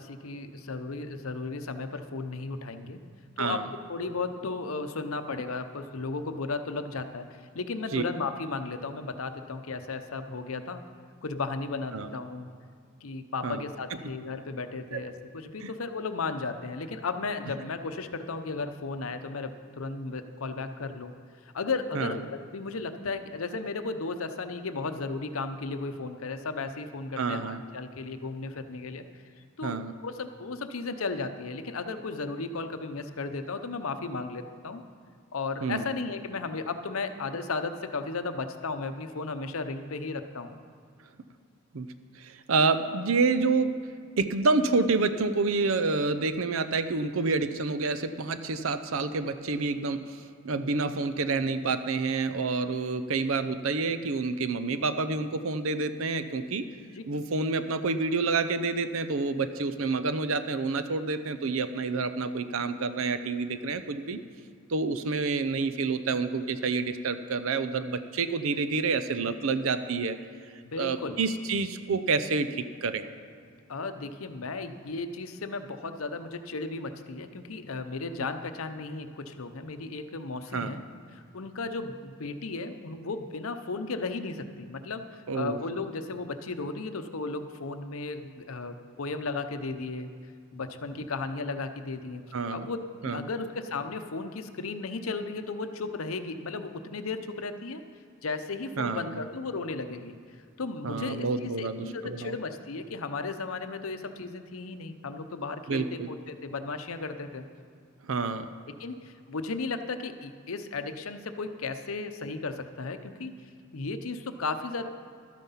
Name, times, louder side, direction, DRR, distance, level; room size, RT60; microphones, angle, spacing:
voice 1, 0.0-3.0 3.4-3.6 3.9-10.8 11.2-12.5 13.0-21.1 21.5-29.0 29.6-29.8 30.0-34.8 35.3-40.6 56.9-57.0 70.6-71.1 73.7-80.8 81.1-85.0 85.3-90.1 90.5-92.2 92.5-97.8 98.2-100.1 100.6-107.4 108.8-113.3 113.7-114.9, left 3 dB, 85° left, 8 dB, 0.8 m, -35 dB
voice 2, 27.2-27.6 29.6-29.9 35.6-35.9 41.7-41.9 42.2-43.8 44.2-56.6 57.1-64.2 64.7-70.2 70.8-73.0 80.5-80.8 85.3-85.6 92.3-92.7 93.0-93.3 98.8-99.2 100.8-102.3 105.7-106.1 108.0-108.5, right 4 dB, 80° right, 11 dB, 0.6 m, -28 dB
12.5 x 9.2 x 5.7 m, 2.1 s
head